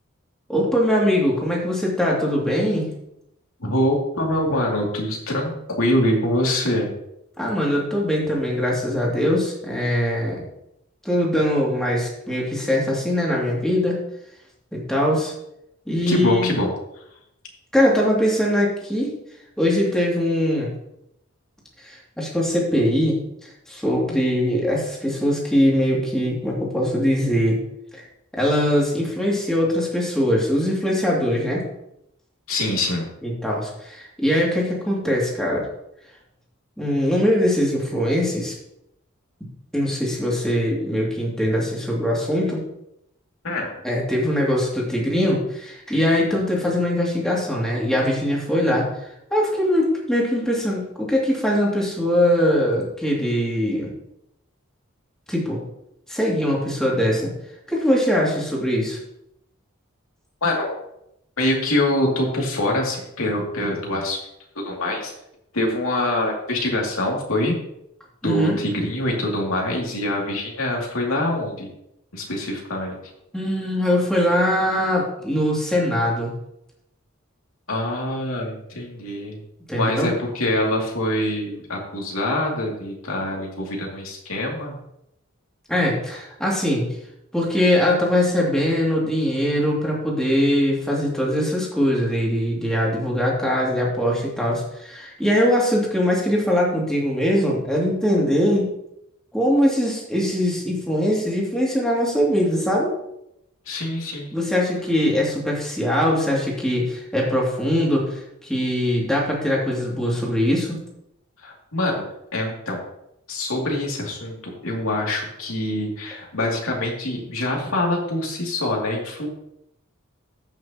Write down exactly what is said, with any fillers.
Opa, meu amigo, como é que você tá? Tudo bem? Opa, meu mano, tudo tranquilo e com você? Ah, mano, eu tô bem também, graças a Deus. É... Tô dando mais meio que certo assim, né, na minha vida e tal. Que bom, que E, bom. cara, eu tava pensando aqui, hoje teve um, acho que é uma C P I sobre essas pessoas que meio que, como é que eu posso dizer? Elas influenciam outras pessoas, os influenciadores, né? Sim, sim. E tal. E aí, o que é que acontece, cara? Hum, No meio desses influencers, não sei se você meio que entende assim sobre o assunto. Hum. É, teve um negócio do Tigrinho, e aí estão fazendo uma investigação, né? E a Virginia foi lá. Aí eu fiquei meio, meio que pensando, o que é que faz uma pessoa querer, tipo, seguir uma pessoa dessa? O que é que você acha sobre isso? Mano, meio que eu tô por fora, assim, pelo, pelo do assunto e tudo mais. Teve uma investigação, foi? Do Uhum. Tigrinho e tudo mais, e a Virginia foi lá onde, especificamente? Hum, eu fui lá no Senado, Ah, entendi. Mas é entendeu? porque ela foi acusada de estar envolvida no esquema? É, assim, porque ela estava recebendo dinheiro para poder fazer todas essas coisas, de, de, de divulgar a casa, de aposta e tal. E aí o assunto que eu mais queria falar contigo mesmo era entender como esses, esses influencers influenciam na nossa vida, sabe? Sim, sim. Você acha que é superficial? Você acha que é profundo? Que dá para tirar coisas boas sobre isso? Mano, é, então, sobre esse assunto, eu acho que basicamente já fala por si só, né? Influ-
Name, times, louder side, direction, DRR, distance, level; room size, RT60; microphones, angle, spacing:
voice 1, 0.5-2.9 7.4-10.4 11.0-14.0 14.7-15.3 15.9-16.5 17.7-19.1 19.6-20.7 21.8-27.6 28.3-31.6 33.2-35.6 36.8-38.5 39.7-42.6 43.8-48.9 49.3-53.9 55.3-55.6 56.1-57.3 57.7-59.0 68.2-68.6 73.3-76.3 79.7-80.1 85.7-86.9 87.3-98.6 99.3-102.9 104.3-110.8, equal, 5° left, -4 dB, 2.5 m, -22 dB
voice 2, 3.6-5.5 5.8-6.9 16.1-17.0 32.5-33.1 43.4-43.7 60.4-60.7 61.4-64.2 64.5-65.1 65.5-67.6 68.2-71.7 72.1-73.1 77.7-79.4 79.7-84.8 103.7-104.3 111.4-112.9 113.3-119.3, left 1 dB, 80° left, -1 dB, 2.6 m, -24 dB
15.0 x 6.4 x 2.9 m, 0.79 s
head